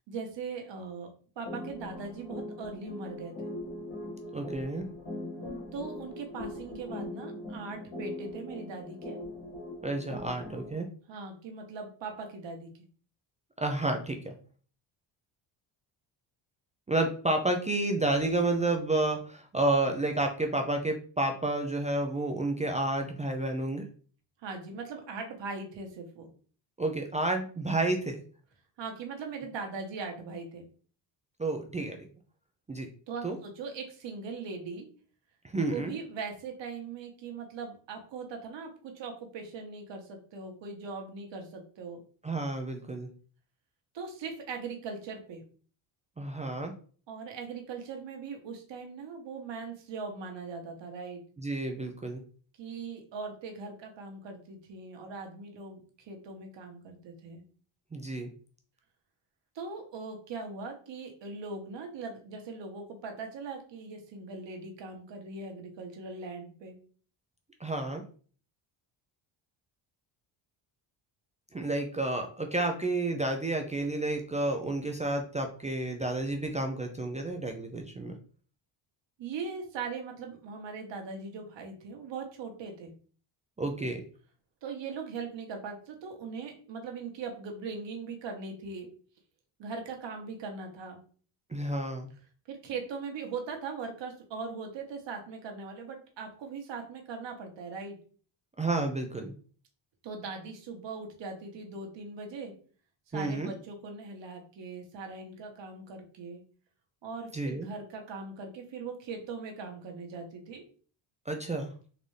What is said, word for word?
जैसे अ, पापा के दादाजी बहुत अर्ली मर गए थे। ओके। तो उनके पासिंग के बाद ना आठ बेटे थे मेरी दादी के। अच्छा आठ ओके। हाँ, कि मतलब पापा की दादी के। अ, हाँ, ठीक है। मतलब पापा की दादी का मतलब अ, लाइक आपके पापा के पापा जो है वो उनके आठ भाई-बहन होंगे? हाँ जी, मतलब आठ भाई थे सिर्फ़ वो। ओके, आठ भाई थे। हाँ, कि मतलब मेरे दादाजी आठ भाई थे। ओह! ठीक है, ठीक है। जी, तो आप तो? सोचो एक सिंगल लेडी, वो हुँ, भी वैसे टाइम में कि मतलब आपको होता था ना आप कुछ ऑक्यूपेशन नहीं कर सकते हो, कोई जॉब नहीं कर सकते हो, हाँ, बिल्कुल। तो सिर्फ़ एग्रीकल्चर पे। हाँ, और एग्रीकल्चर में भी उस टाइम ना वो मेंस जॉब माना जाता था, राइट? जी, बिल्कुल। कि औरतें घर का काम करती थीं और आदमी लोग खेतों में काम करते थे। जी, तो ओ, क्या हुआ कि लोग ना लग, जैसे लोगों को पता चला कि ये सिंगल लेडी काम कर रही है एग्रीकल्चरल लैंड पे। हाँ, लाइक अ, क्या आपकी दादी अकेली लाइक उनके साथ आपके दादाजी भी काम करते होंगे राइट एग्रीकल्चर में? ये सारे मतलब हमारे दादाजी जो भाई थे वो बहुत छोटे थे, ओके, तो ये लोग हेल्प नहीं कर पाते थे, तो उन्हें मतलब इनकी अपब्रिंगिंग भी करनी थी, घर का काम भी करना था। हाँ, फिर खेतों में भी होता था, वर्कर्स और होते थे साथ में करने वाले, बट आपको भी साथ में करना पड़ता है, राइट? हाँ, बिल्कुल। तो दादी सुबह उठ जाती थी दो तीन बजे, हुँ, सारे हुँ, बच्चों को नहला के, सारा इनका काम करके और फिर जी, घर का काम करके फिर वो खेतों में काम करने जाती थी। अच्छा,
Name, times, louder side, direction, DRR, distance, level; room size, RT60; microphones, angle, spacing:
voice 1, 0.1-1.1 1.4-3.5 5.7-9.2 11.1-12.7 24.4-26.3 28.8-30.7 33.1-34.9 35.7-42.0 43.9-45.4 47.1-51.2 52.6-57.4 59.5-66.8 79.2-82.9 84.6-88.9 89.6-91.0 92.5-98.0 100.0-102.5 103.1-106.4 107.0-110.6, right 4 dB, 60° right, 3 dB, 1.2 m, -40 dB
sound 1, 1.5-10.7, left 1 dB, 65° left, 2.0 m, -41 dB
voice 2, 4.3-4.9 9.8-10.9 13.6-14.3 16.9-23.9 26.8-28.2 31.4-32.1 32.7-32.9 33.2-33.4 35.4-35.9 42.2-43.1 46.2-46.7 51.4-52.2 57.9-58.3 67.6-68.0 71.5-78.1 83.6-84.0 91.5-92.1 98.6-99.3 103.1-103.5 107.3-107.7 111.3-111.7, right 2 dB, 15° right, 3 dB, 0.3 m, -30 dB
4.0 x 2.6 x 3.2 m, 0.42 s
cardioid pair, 95°, 49 cm